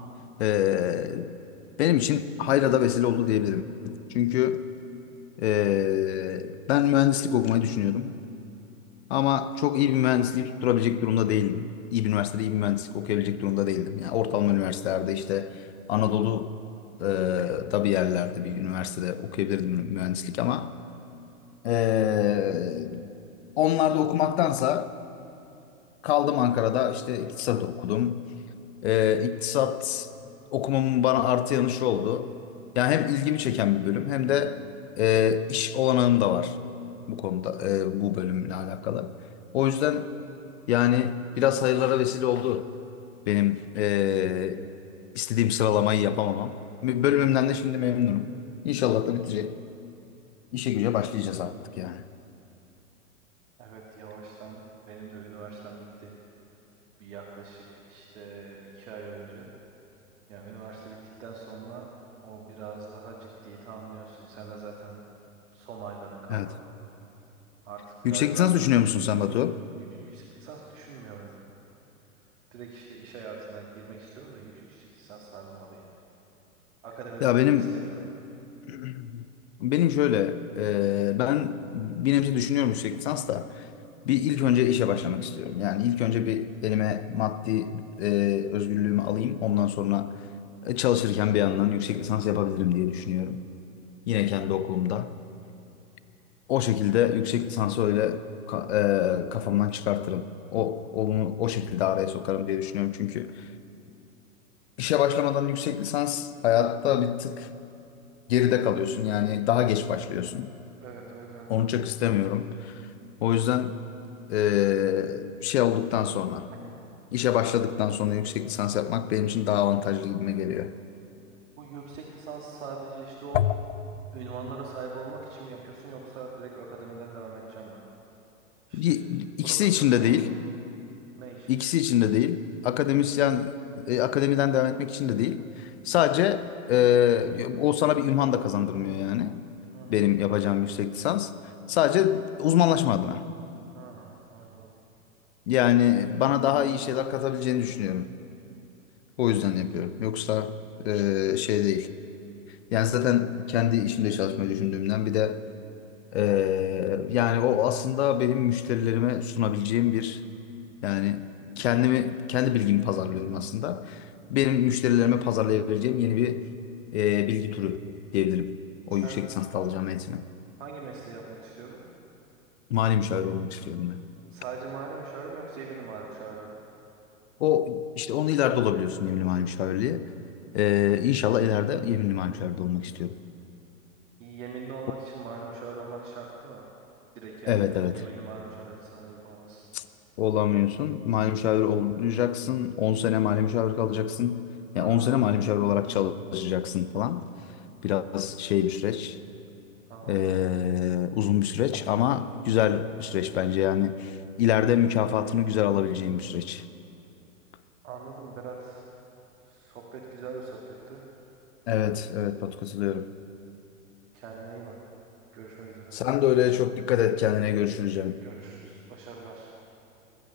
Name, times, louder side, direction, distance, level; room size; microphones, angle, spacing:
voice 1, 0.4-1.3 1.8-4.7 5.4-8.2 9.1-15.6 15.9-16.5 17.0-20.7 21.6-23.2 23.6-24.9 26.0-28.3 28.8-30.1 30.5-32.3 32.8-34.6 35.0-36.6 37.1-39.1 39.5-40.1 40.7-42.7 43.3-44.7 45.1-46.6 46.8-48.3 48.6-49.6 50.5-52.0 66.3-66.5 68.0-69.6 77.2-77.7 78.7-79.3 79.6-83.6 84.0-90.2 90.6-93.4 94.1-95.2 96.5-103.3 104.8-107.5 108.3-110.5 111.5-112.7 113.2-113.8 114.3-116.5 117.1-120.7 123.3-123.5 128.7-130.4 131.5-139.4 139.9-141.3 141.7-143.3 145.5-148.1 149.2-150.6 150.8-151.9 152.7-155.5 156.1-160.2 160.8-164.0 164.3-166.5 166.9-168.6 168.9-170.3 172.7-174.1 177.4-180.1 180.5-183.2 187.5-188.0 189.7-189.8 190.2-197.2 197.8-199.2 200.1-204.1 204.4-206.6 211.7-213.1 215.9-218.2, left 11 dB, 50° left, 0.7 m, -25 dB
voice 2, 53.6-56.1 57.0-59.5 60.3-61.9 62.2-65.0 65.5-66.6 67.6-68.5 69.7-71.3 72.5-75.8 76.8-78.0 110.8-111.5 116.6-116.7 121.6-123.4 124.1-127.8 128.7-129.0 129.4-130.1 131.2-131.6 139.7-140.1 143.7-144.7 168.9-169.2 170.6-171.8 174.3-176.5 184.2-186.7 187.1-189.7 194.8-195.4 199.9-200.3 207.8-208.9 209.5-211.0 214.1-214.9 215.3-216.0 218.2-219.5, right 5 dB, 60° right, 2.0 m, -42 dB
21.0 x 8.8 x 6.7 m
figure-of-eight pair, 105°, 42 cm